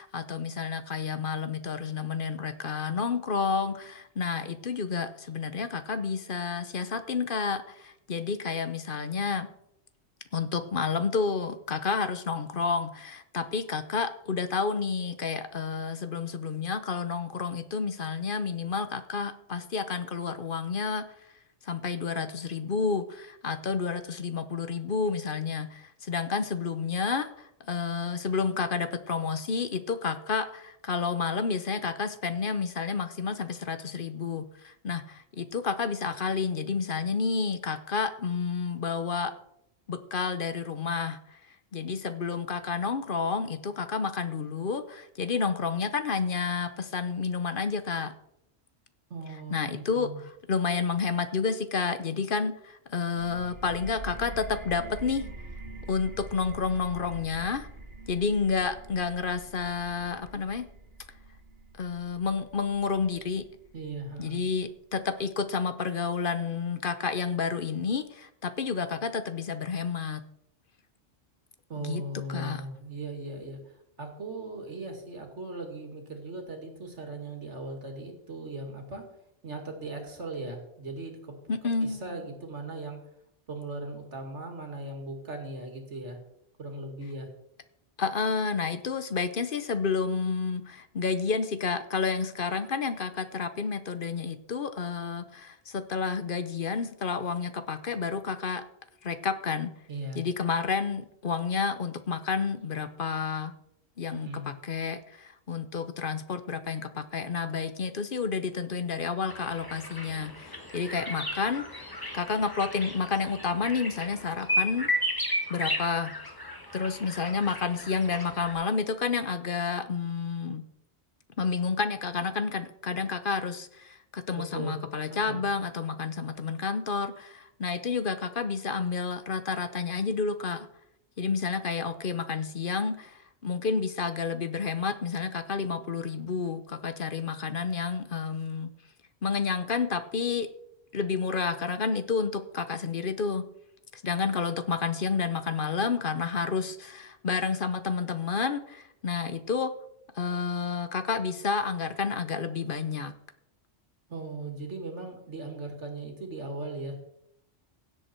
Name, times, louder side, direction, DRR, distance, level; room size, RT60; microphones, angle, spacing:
voice 1, 0.0-9.5 10.3-21.1 21.6-39.3 39.9-41.4 41.7-48.1 49.5-55.2 55.8-57.7 58.1-60.6 61.8-63.4 64.2-70.2 71.8-72.0 72.3-72.6 81.5-82.3 88.0-98.6 99.0-99.7 100.1-103.5 104.0-114.9 115.5-116.1 116.7-120.6 121.4-130.7 131.2-138.7 139.2-140.5 140.9-143.4 143.9-149.7 150.1-153.1, left 5 dB, 55° left, 11 dB, 0.9 m, -30 dB
voice 2, 49.1-50.2 63.7-64.4 71.7-73.6 74.0-79.0 79.4-81.3 81.8-83.0 83.5-86.2 86.6-87.3 99.9-100.2 104.1-104.5 124.3-124.8 125.1-125.5 154.1-157.0, right 2 dB, 85° right, 4 dB, 2.6 m, -38 dB
sound 1, 53.2-64.6, right 2 dB, 60° right, 1.9 m, -44 dB
sound 2, 109.3-118.5, equal, 20° left, 1.7 m, -34 dB
16.5 x 8.0 x 4.5 m, 0.78 s
omnidirectional pair, 1.2 m